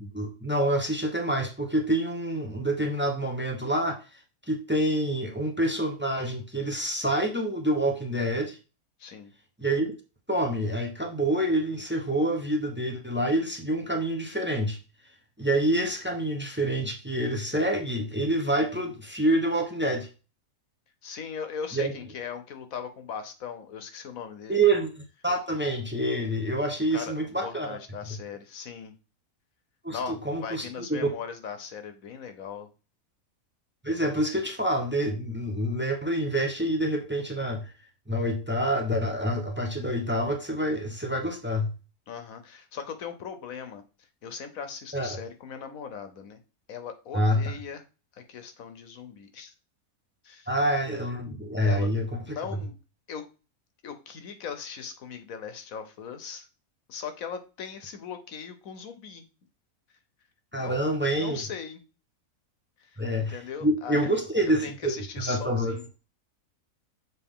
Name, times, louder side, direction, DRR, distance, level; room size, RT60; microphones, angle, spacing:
voice 1, 0.0-4.0 4.5-8.6 9.6-9.9 10.3-14.8 15.4-20.1 21.7-21.9 24.5-27.8 28.1-28.2 29.8-30.0 30.2-31.0 33.8-37.7 38.1-41.7 44.9-45.2 47.1-47.5 50.5-52.4 60.5-61.4 63.0-65.7, right 1 dB, 10° right, 3 dB, 0.7 m, -27 dB
voice 2, 9.0-9.3 21.0-24.6 26.9-28.9 29.9-32.7 42.1-43.8 44.2-46.4 46.7-47.8 48.2-49.5 50.2-50.5 51.6-51.9 52.3-52.7 53.1-53.2 53.8-56.5 56.9-59.2 60.5-60.8 61.2-61.8 62.8-62.9 63.3-65.9, left 7 dB, 65° left, 8 dB, 1.2 m, -39 dB
7.0 x 3.8 x 3.6 m, 0.31 s
omnidirectional pair, 1.6 m